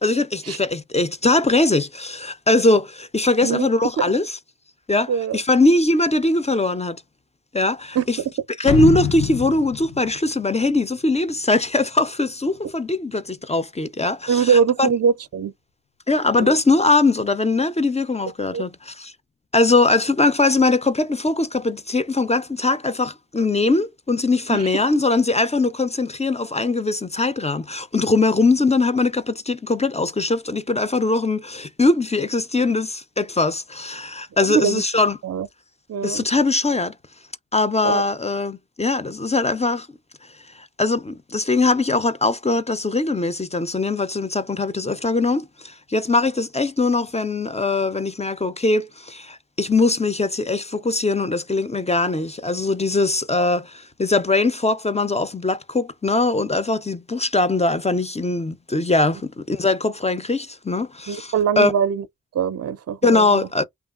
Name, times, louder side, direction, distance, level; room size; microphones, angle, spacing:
voice 1, 0.0-4.4 4.9-7.0 7.5-8.2 8.6-14.9 16.1-19.1 19.5-35.2 36.0-36.9 37.5-39.9 40.6-61.7 63.0-63.6, left 3 dB, 20° left, 0.4 m, -21 dB
voice 2, 5.1-5.4 8.0-8.1 14.3-15.5 16.4-16.5 18.5-18.6 24.5-24.6 34.5-34.8 35.2-35.5 35.9-36.3 37.8-38.0 61.1-62.0 62.3-63.5, right 7 dB, 45° right, 0.4 m, -22 dB
sound 1, 8.7-11.5 11.8-11.9, left 7 dB, 90° left, 0.7 m, -26 dB
2.8 x 2.3 x 2.3 m
cardioid pair, 45°, 36 cm